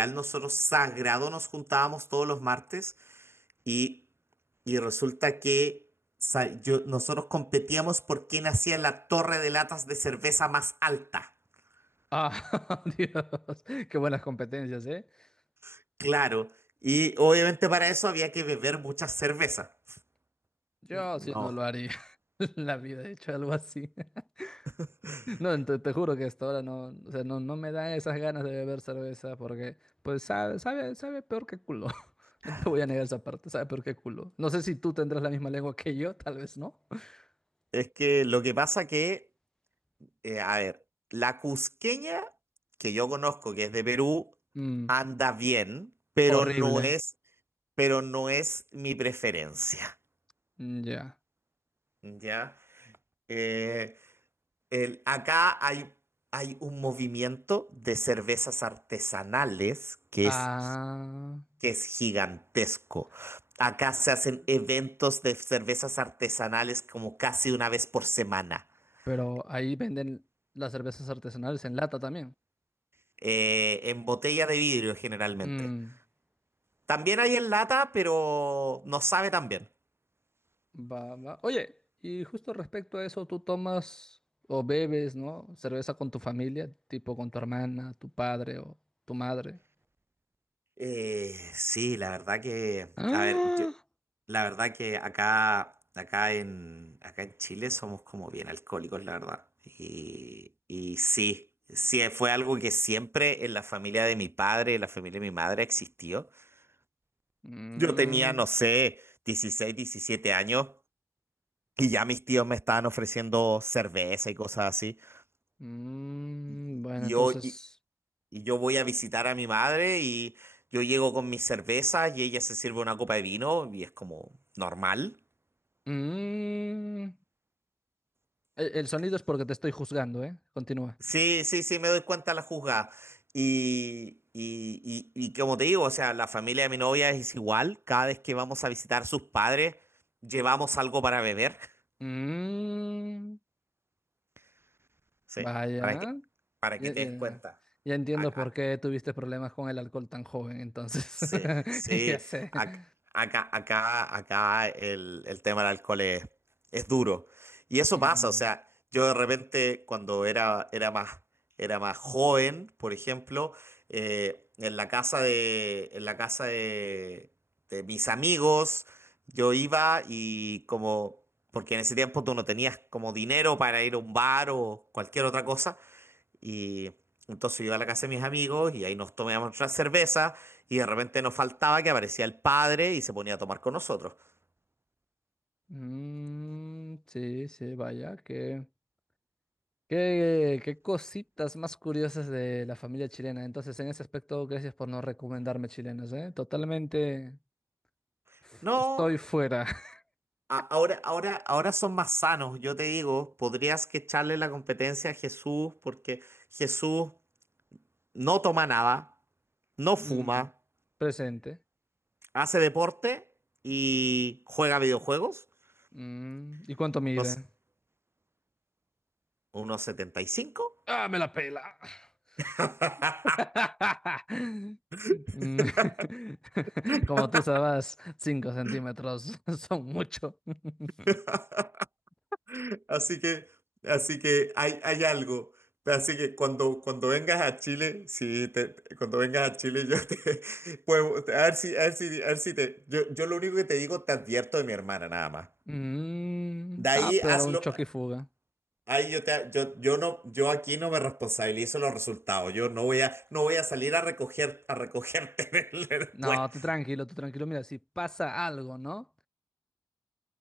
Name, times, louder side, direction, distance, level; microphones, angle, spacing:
voice 1, 0.0-2.9 3.7-4.0 4.7-5.8 6.2-11.3 15.6-16.5 16.8-19.7 20.9-21.0 21.3-21.5 24.8-25.3 32.4-32.6 37.7-39.2 40.2-40.8 41.1-42.3 42.8-44.3 44.9-45.9 46.2-47.0 47.8-49.9 52.0-52.5 53.3-53.9 54.7-55.9 56.3-60.4 61.6-68.6 73.2-75.7 76.9-79.6 90.8-93.4 94.3-99.4 99.8-101.4 101.7-106.3 107.8-110.7 111.8-115.1 116.5-116.6 117.0-117.5 118.3-124.2 124.6-125.1 131.1-139.7 140.2-141.7 145.3-145.5 145.8-146.0 146.6-147.3 148.2-148.3 151.3-151.5 151.9-152.2 152.6-152.7 153.1-156.3 156.7-158.6 158.9-161.2 161.6-167.3 167.7-169.0 169.3-171.2 171.5-176.0 176.4-176.9 177.3-184.1 198.6-199.0 200.5-206.3 206.5-207.1 208.1-209.1 209.8-210.5 212.3-213.2 213.6-215.4 217.2-217.3 219.5-220.7 222.4-223.4 224.9-225.3 225.6-225.9 226.9-227.4 228.7-228.8 231.1-231.7 232.5-233.4 233.8-235.5 235.9-238.7 239.0-245.5 246.8-247.7 248.9-256.4, right 2 dB, 30° right, 2.3 m, -29 dB
voice 2, 12.1-15.1 20.9-22.1 22.4-24.1 24.4-24.7 25.3-29.7 30.0-32.1 32.4-37.2 44.6-44.9 46.3-46.9 50.6-51.1 60.2-61.4 69.1-70.2 70.6-72.3 75.4-76.0 80.7-81.7 82.0-84.2 84.5-88.7 89.1-89.6 93.0-93.8 107.4-108.4 115.6-117.6 125.9-127.2 128.6-130.9 142.0-143.4 145.4-146.2 146.8-147.4 147.9-152.8 157.9-158.4 185.7-188.7 189.9-197.4 198.4-200.0 210.0-210.5 211.0-211.6 215.9-217.5 220.9-222.1 223.4-224.8 225.1-225.8 226.1-231.1 245.7-248.3 256.1-259.1, equal, 10° left, 5.3 m, -33 dB
cardioid pair, 55°, 9 cm